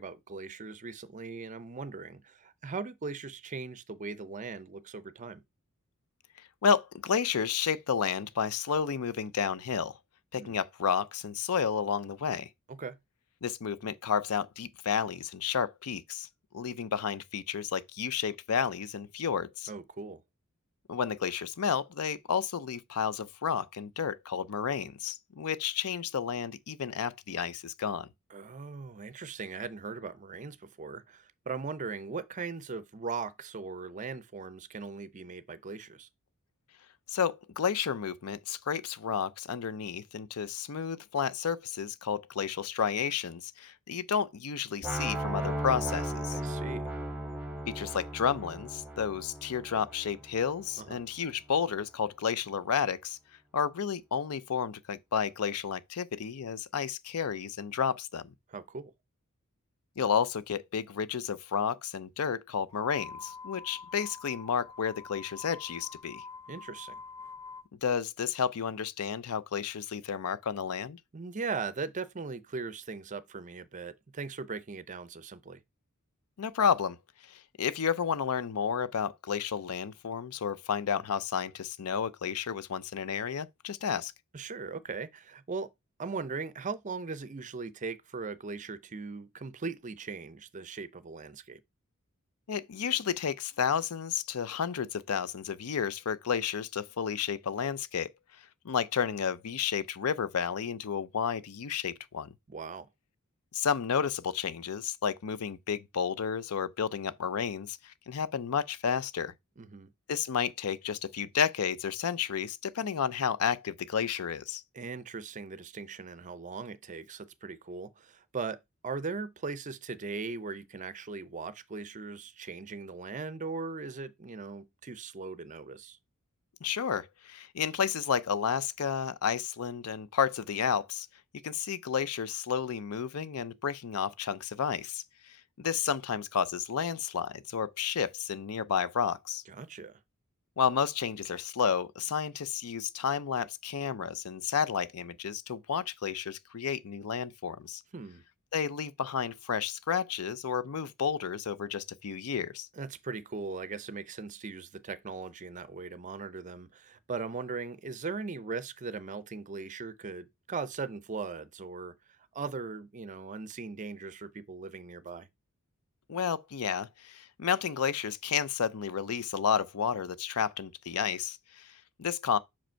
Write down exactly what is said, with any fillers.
about glaciers recently, and I'm wondering, how do glaciers change the way the land looks over time? Well, glaciers shape the land by slowly moving downhill, picking Hmm. up rocks and soil along the way. Okay. This movement carves out deep valleys and sharp peaks, leaving behind features like U shaped valleys and fjords. Oh, cool. When the glaciers melt, they also leave piles of rock and dirt called moraines, which change the land even after the ice is gone. Oh, interesting. I hadn't heard about moraines before, but I'm wondering what kinds of rocks or landforms can only be made by glaciers? So, glacier movement scrapes rocks underneath into smooth, flat surfaces called glacial striations that you don't usually see from other I processes. see. Features like drumlins, those teardrop shaped hills, Uh-huh. and huge boulders called glacial erratics are really only formed gl- by glacial activity as ice carries and drops them. How cool. You'll also get big ridges of rocks and dirt called moraines, which basically mark where the glacier's edge used to be. Interesting. Does this help you understand how glaciers leave their mark on the land? Mm, yeah, that definitely clears things up for me a bit. Thanks for breaking it down so simply. No problem. If you ever want to learn more about glacial landforms or find out how scientists know a glacier was once in an area, just ask. Sure, okay. Well, I'm wondering, how long does it usually take for a glacier to completely change the shape of a landscape? It usually takes thousands to hundreds of thousands of years for glaciers to fully shape a landscape, like turning a V shaped river valley into a wide U shaped one. Wow. Some noticeable changes, like moving big boulders or building up moraines, can happen much faster. Hmm. This might take just a few decades or centuries, depending on how active the glacier is. Interesting, the distinction in how long it takes. That's pretty cool. But are there places today where you can actually watch glaciers changing the land, or is it, you know, too slow to notice? Sure. In places like Alaska, Iceland, and parts of the Alps, you can see glaciers slowly moving and breaking off chunks of ice. This sometimes causes landslides or shifts in nearby rocks. Gotcha. While most changes are slow, scientists use time lapse cameras and satellite images to watch glaciers create new landforms. Hmm. They leave behind fresh scratches or move boulders over just a few years. That's pretty cool. I guess it makes sense to use the technology in that way to monitor them. But I'm wondering, is there any risk that a melting glacier could cause sudden floods or other, you know, unseen dangers for people living nearby? Well, yeah, melting glaciers can suddenly release a lot of water that's trapped into the ice. This co-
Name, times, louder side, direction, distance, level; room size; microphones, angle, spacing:
voice 1, 0.0-5.4 10.4-10.6 12.7-13.0 19.7-20.2 28.3-36.1 46.3-46.9 50.8-51.0 58.5-58.9 66.5-67.0 71.1-75.6 84.3-85.7 86.0-91.6 102.5-102.9 109.6-109.9 114.7-126.0 139.5-140.0 147.9-148.2 152.8-165.3, right 4 dB, 35° right, 0.5 m, -39 dB
voice 2, 6.6-9.9 10.3-12.5 13.4-16.3 16.5-19.7 20.9-28.1 37.1-46.4 47.7-53.2 53.5-58.3 60.0-66.2 67.8-71.0 76.4-77.0 77.3-84.1 92.5-98.1 98.6-102.3 103.5-109.3 110.1-114.6 126.6-131.1 131.4-139.4 140.6-147.8 148.5-152.7 166.1-172.4, left 7 dB, 80° left, 0.5 m, -31 dB
space hit, 44.8-50.8, right 1 dB, 10° right, 1.4 m, -36 dB
sound 1, 62.7-67.7, left 5 dB, 15° left, 0.4 m, -46 dB
5.7 x 5.1 x 4.4 m
head